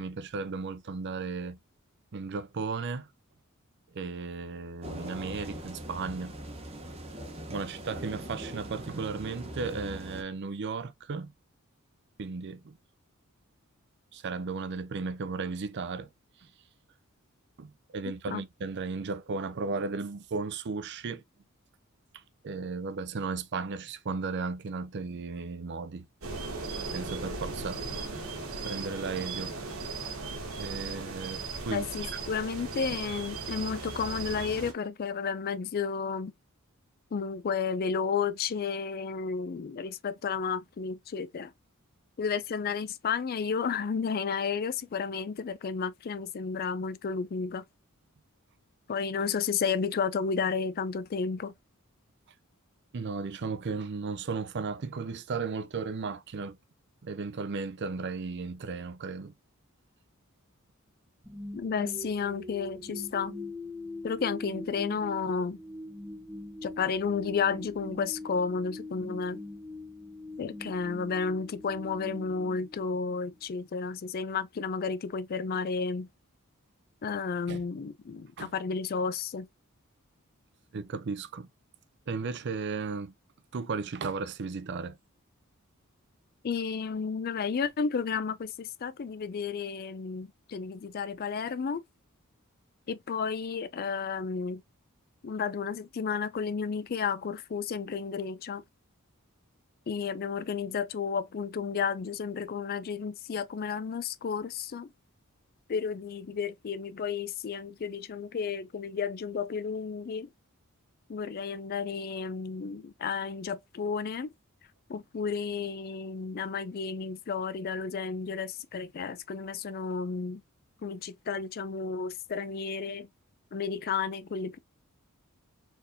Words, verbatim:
Mi piacerebbe molto andare in Giappone, e in America, in Spagna. Una città che mi affascina particolarmente è New York, quindi sarebbe una delle prime che vorrei visitare. Ah, Eventualmente andrei in Giappone a provare del buon sushi e vabbè, se no in Spagna ci si può andare anche in altri modi, senza per forza prendere l'aereo. E tu beh sì, invece? sicuramente è molto comodo l'aereo perché vabbè, è un mezzo comunque veloce eh, rispetto alla macchina, eccetera. Se dovessi andare in Spagna io andrei in aereo sicuramente perché in macchina mi sembra molto lunga. Poi non so se sei abituato a guidare tanto tempo. No, diciamo che non sono un fanatico di stare molte ore in macchina, eventualmente andrei in treno, credo. Beh sì, anche ci sta. Però che anche in treno, cioè fare lunghi viaggi comunque è scomodo secondo me. Perché vabbè, non ti puoi muovere molto, eccetera. Se sei in macchina magari ti puoi fermare ehm, a fare delle soste. Sì, capisco. E invece tu quali città vorresti visitare? E vabbè, io ho in programma quest'estate di vedere, mm, cioè di visitare Palermo e poi ehm, vado una settimana con le mie amiche a Corfù, sempre in Grecia. E abbiamo organizzato appunto un viaggio sempre con un'agenzia come l'anno scorso. Spero di divertirmi. Poi sì, anch'io diciamo che con i viaggi un po' più lunghi vorrei andare mm, a- in Giappone oppure in- a Miami, in Florida, Los Angeles, perché secondo me sono mm, come città, diciamo, straniere, americane, quelle più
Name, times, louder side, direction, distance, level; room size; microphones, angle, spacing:
voice 1, 0.0-1.6 2.1-3.1 3.9-6.4 7.5-11.3 12.2-12.7 14.1-16.1 17.6-21.2 22.4-26.1 26.9-27.8 28.3-29.5 30.6-32.1 52.9-56.6 57.0-59.3 77.5-77.6 78.4-78.5 80.7-81.5 82.1-83.1 83.5-85.0, right 4 dB, 55° right, 0.5 m, -35 dB
sound 1, 4.8-10.2, right 1 dB, 30° right, 1.0 m, -41 dB
sound 2, 26.2-34.7, right 3 dB, 80° right, 1.6 m, -37 dB
voice 2, 31.7-36.3 37.1-41.5 42.2-47.6 48.9-51.5 61.5-63.4 64.0-65.6 66.6-69.4 70.4-76.1 77.0-79.5 86.4-91.8 92.9-94.6 95.2-98.6 99.9-104.9 105.7-110.3 111.1-114.3 114.9-120.4 120.8-123.1 123.5-124.6, left 5 dB, 45° left, 0.4 m, -32 dB
sound 3, 61.2-73.4, left 2 dB, 5° right, 0.7 m, -42 dB
4.4 x 3.4 x 2.6 m
head